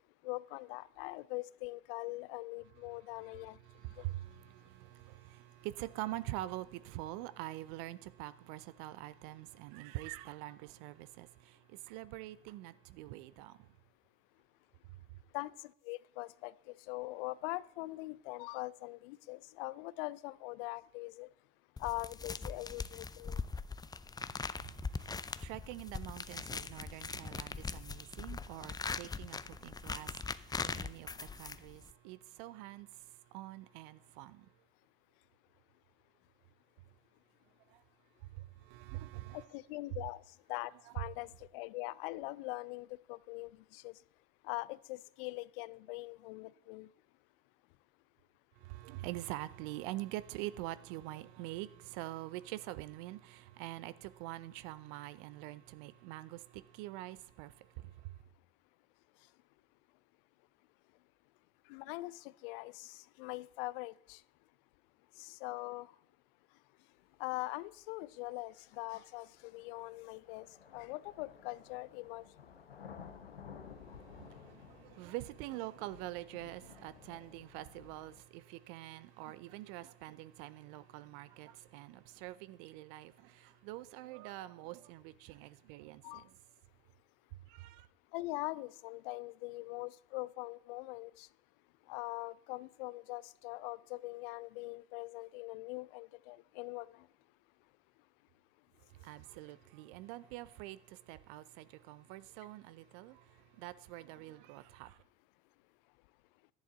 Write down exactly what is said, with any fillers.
Work on that. I always think I'll uh, need more than a yacht. It's a common travel pitfall. I've learned to pack versatile items and embrace the laundry services. It's liberating not to be weighed down. That's a great perspective. So, apart from the temples and beaches, uh, what are some other activities uh, which is, uh, you would recommend? Trekking in the mountains of northern Thailand is amazing, or taking a cooking class in any of the countries. It's so hands on and fun. A cooking class. That's fantastic idea. I love learning to cook new dishes. Uh, it's a skill I can bring home with me. Exactly, and you get to eat what you might make, so which is a win-win. And I took one in Chiang Mai and learned to make mango sticky rice perfectly. Mango sticky rice, my favorite. So, uh, I'm so jealous that has to be on my list. Uh, what about culture immersion? Visiting local villages, attending festivals if you can, or even just spending time in local markets and observing daily life, those are the most enriching experiences. I agree. Sometimes the most profound moments uh, come from just uh, observing and being present in a new entertain environment. Absolutely. And don't be afraid to step outside your comfort zone a little. That's where the real growth happens.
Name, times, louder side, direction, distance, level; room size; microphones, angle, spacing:
voice 1, 0.2-3.6 4.0-4.1 15.3-15.5 15.9-16.5 16.9-21.3 21.8-23.4 39.3-40.2 40.5-43.9 44.4-46.9 61.7-64.2 65.2-65.9 67.2-70.5 70.7-72.2 86.0-86.2 88.1-91.3 91.9-97.0, left 21 dB, 70° left, 0.5 m, -42 dB
voice 2, 3.6-13.7 24.3-34.5 37.7-37.8 38.3-39.4 48.6-58.2 73.9-86.3 87.5-87.9 98.9-105.0, right 16 dB, 65° right, 0.6 m, -45 dB
Peeling a naartjie, 21.8-31.9, left 4 dB, 15° left, 0.5 m, -41 dB
sound 1, 67.6-67.7 68.7-78.2, left 7 dB, 90° left, 0.9 m, -55 dB
11.0 x 10.5 x 4.0 m
hypercardioid pair, 60°, 29 cm